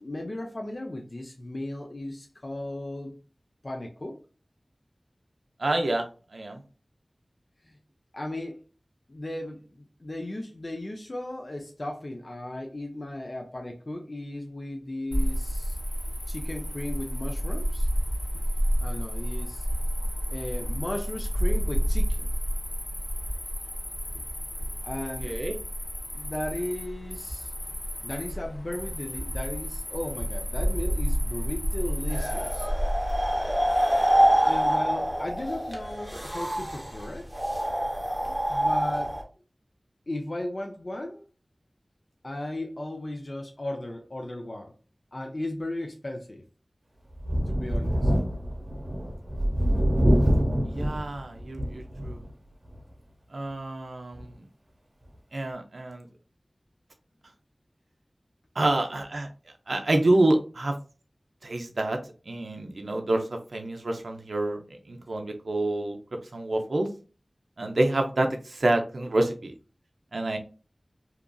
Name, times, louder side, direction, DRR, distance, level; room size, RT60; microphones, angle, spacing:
voice 1, 0.0-3.2 3.6-4.2 7.6-7.8 8.1-8.6 9.1-15.8 16.3-17.9 18.8-19.7 20.3-22.3 24.8-25.3 26.1-27.5 28.0-32.7 34.4-37.3 38.5-39.2 40.1-41.2 42.2-44.7 45.1-46.4 47.5-48.1, left 1 dB, 50° left, 2 dB, 0.4 m, -36 dB
voice 2, 5.6-6.1 6.3-6.6 25.2-25.6 50.7-52.2 53.3-54.4 55.3-56.1 58.6-59.3 59.7-60.8 61.4-62.0 62.3-66.0 66.3-66.9 67.6-69.5 70.1-70.4, right 2 dB, 85° right, 4 dB, 0.4 m, -27 dB
Cricket, 15.1-34.0, equal, 80° left, 0.8 m, -30 dB
Vent polaire, 32.1-39.2, equal, 10° right, 0.8 m, -26 dB
Thunder, 47.2-52.3 52.7-52.8 54.2-54.3, equal, 35° right, 1.0 m, -25 dB
2.8 x 2.4 x 2.2 m, 0.35 s
wide cardioid pair, 55°, 0 cm